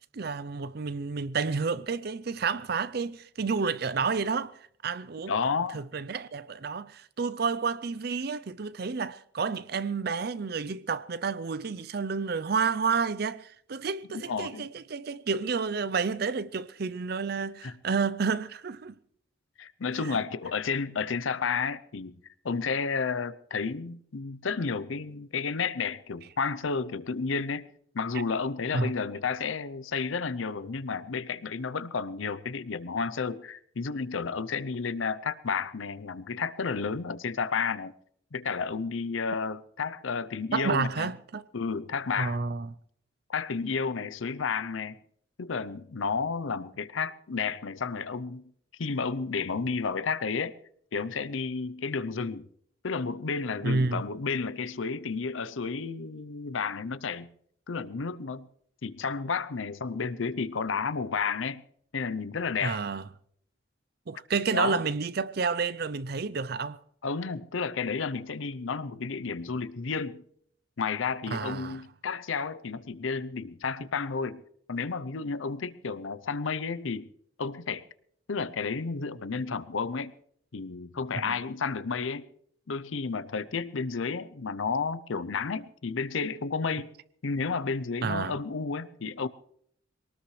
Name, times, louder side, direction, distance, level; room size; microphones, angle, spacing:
voice 1, 0.1-5.3 5.7-18.9 20.1-20.2 28.7-28.9 40.5-41.4 42.2-42.7 53.6-54.0 62.6-63.0 64.1-66.8 71.3-71.8 81.3-81.4 88.0-88.4, right 5 dB, 50° right, 0.5 m, -30 dB
voice 2, 5.3-5.8 14.1-14.7 17.6-17.8 19.6-22.1 22.4-37.9 38.3-41.1 41.5-42.4 43.3-45.0 45.4-48.4 48.8-50.6 50.9-52.5 52.8-57.3 57.7-58.5 58.8-61.6 61.9-62.8 64.5-64.8 67.0-70.2 70.8-74.4 74.7-77.1 77.4-77.8 78.3-80.1 80.5-82.3 82.7-86.9 87.2-89.3, left 5 dB, 85° left, 0.6 m, -31 dB
22.5 x 18.5 x 3.2 m
head